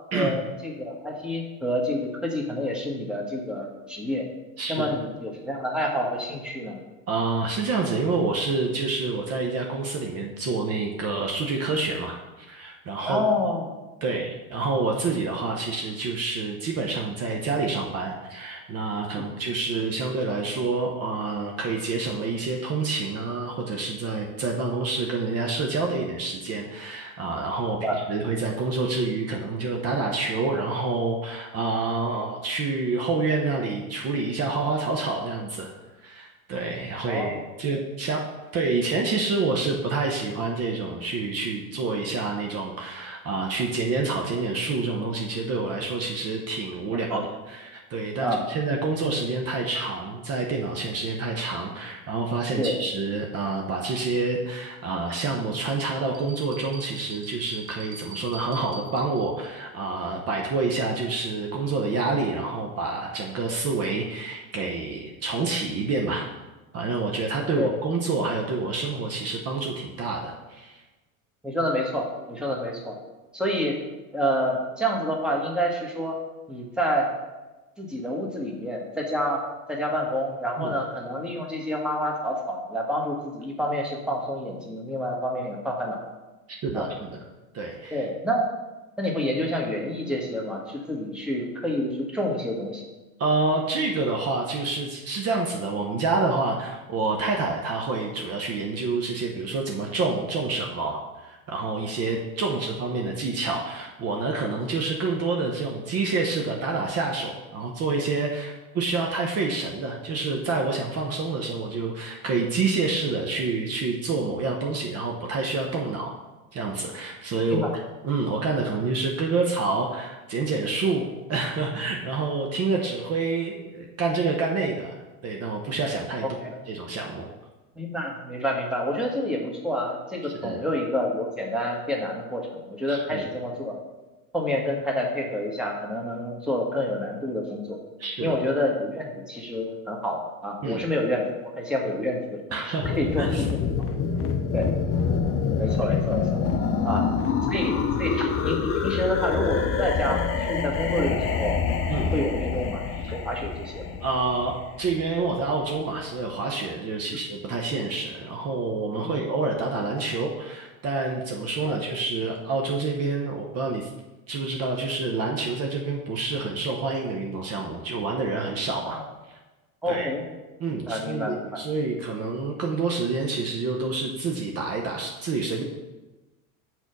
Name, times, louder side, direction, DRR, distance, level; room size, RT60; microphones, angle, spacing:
voice 1, 0.1-4.3 4.7-6.8 13.0-13.6 14.0-14.2 19.2-19.3 27.7-28.0 37.1-37.3 37.7-37.8 47.1-47.2 48.2-48.4 52.6-52.8 67.5-67.7 71.4-73.0 73.3-73.8 74.1-76.2 76.5-77.1 77.8-86.0 86.7-86.9 87.9-88.4 89.0-92.8 117.5-117.7 126.4-126.5 127.7-133.8 134.3-137.8 138.2-141.3 141.6-143.6 144.5-144.7 145.6-146.4 146.8-147.0 147.4-151.6 152.1-152.8 153.1-153.9 157.1-157.2 159.0-159.2 161.7-161.8 168.9-169.0 169.8-170.2 170.7-171.6, equal, ahead, -1 dB, 1.4 m, -28 dB
voice 2, 7.1-13.2 14.0-35.7 36.0-38.2 38.5-66.3 66.7-70.8 80.6-80.7 86.5-87.2 87.5-88.1 93.2-116.1 116.5-117.7 118.0-124.9 125.2-126.3 126.7-127.3 130.4-130.6 132.9-133.2 138.0-138.3 140.6-140.8 142.5-143.4 145.8-145.9 151.9-152.1 152.9-153.2 154.0-163.9 164.3-169.0 169.3-169.4 169.9-170.1 170.6-175.6, right 3 dB, 35° right, 1 dB, 0.9 m, -28 dB
sound 1, 56.1-59.5, right 3 dB, 60° right, 1.0 m, -44 dB
sound 2, 142.8-155.5, left 6 dB, 30° left, 0.6 m, -26 dB
6.1 x 4.5 x 5.3 m, 1.1 s
hypercardioid pair, 90°, 44 cm